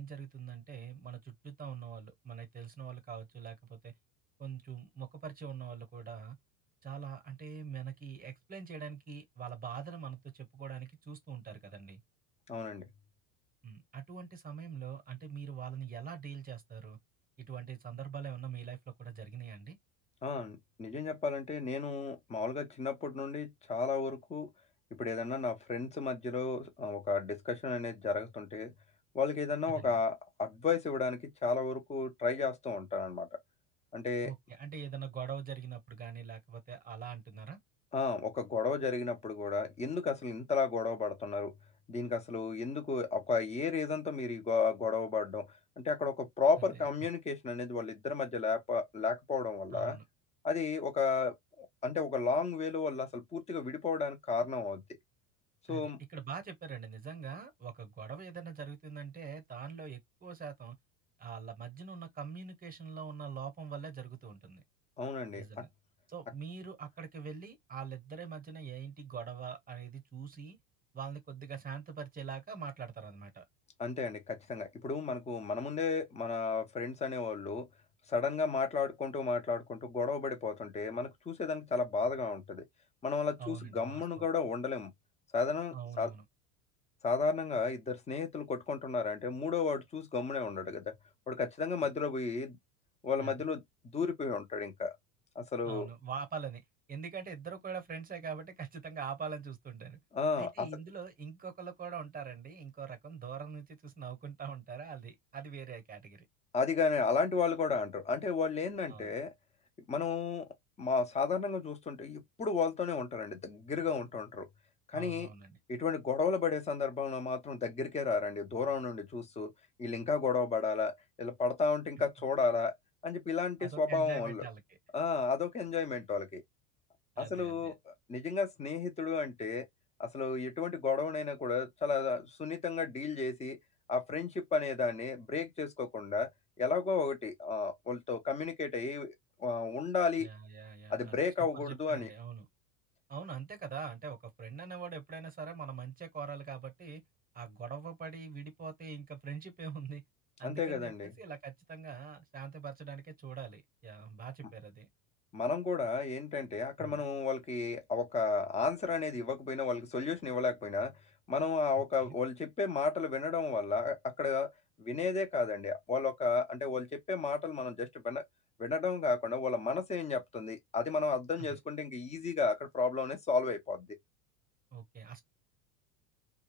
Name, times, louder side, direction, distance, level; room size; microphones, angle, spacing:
voice 1, 0.0-3.9 4.4-6.4 6.8-12.0 13.6-17.0 17.4-19.8 29.7-30.0 34.2-37.6 49.7-50.0 55.7-60.8 61.2-64.6 65.3-65.7 66.1-70.6 70.9-73.4 83.4-84.3 85.7-86.2 93.2-93.3 95.6-96.6 96.9-100.0 100.4-106.3 108.9-109.1 114.9-115.6 123.6-124.8 127.2-127.7 140.2-142.5 143.1-147.0 147.3-150.0 150.4-154.9 156.8-157.0 162.0-162.2 171.4-171.6 174.7-175.2, right 7 dB, 20° right, 0.9 m, -44 dB
voice 2, 12.5-12.8 20.2-24.5 24.9-28.7 29.1-33.4 33.9-34.3 37.9-41.5 41.9-45.5 45.8-50.0 50.4-54.8 55.7-56.0 65.0-65.7 73.8-77.7 78.1-82.6 83.0-84.9 85.3-86.1 87.0-90.9 91.3-92.6 93.0-93.6 93.9-94.9 95.4-95.9 100.1-100.7 106.5-109.3 109.9-110.5 110.8-114.5 114.9-115.3 115.7-119.5 119.8-122.7 123.0-124.5 124.9-126.4 127.2-129.7 130.0-133.6 133.9-136.3 136.6-139.1 139.4-140.3 140.9-142.1 150.4-151.1 155.3-160.9 161.3-164.5 164.8-168.2 168.6-174.0, left 4 dB, 15° left, 0.6 m, -33 dB
2.3 x 2.2 x 3.2 m
hypercardioid pair, 95°, 45 cm